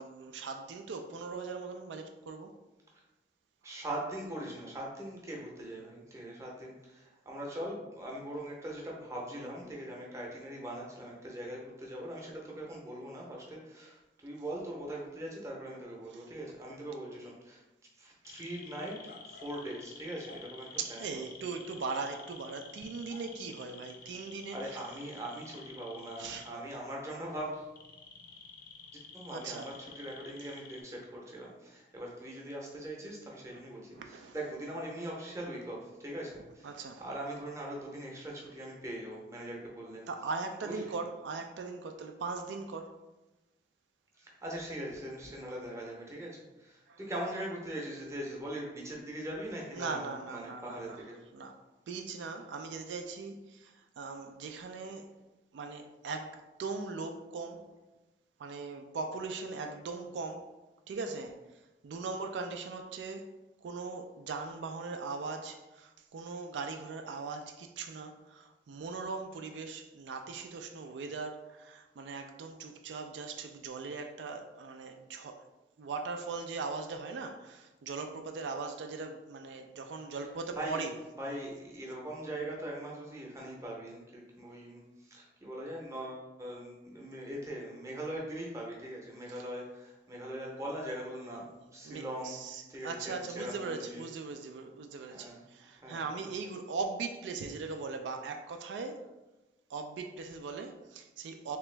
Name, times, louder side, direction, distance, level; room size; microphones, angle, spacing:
voice 1, 0.0-2.5 16.1-16.2 20.8-24.8 26.2-26.5 29.3-29.7 33.5-33.6 34.0-34.4 36.6-37.0 40.1-43.0 46.9-47.0 49.7-51.0 51.3-51.6 51.9-55.2 55.5-57.7 58.4-60.6 60.9-61.5 61.8-63.3 63.6-75.4 75.8-80.9 91.8-99.1 99.7-101.6, right 4 dB, 80° right, 0.3 m, -40 dB
voice 2, 3.6-17.6 18.0-21.1 24.5-27.7 28.9-36.7 37.0-40.1 40.6-40.9 44.2-51.2 80.5-80.8 81.2-92.4 92.7-94.1 95.0-95.4 95.8-96.2, right 1 dB, 15° right, 0.7 m, -41 dB
sound 1, 18.2-30.8, left 5 dB, 50° left, 0.5 m, -51 dB
3.4 x 2.9 x 3.2 m
head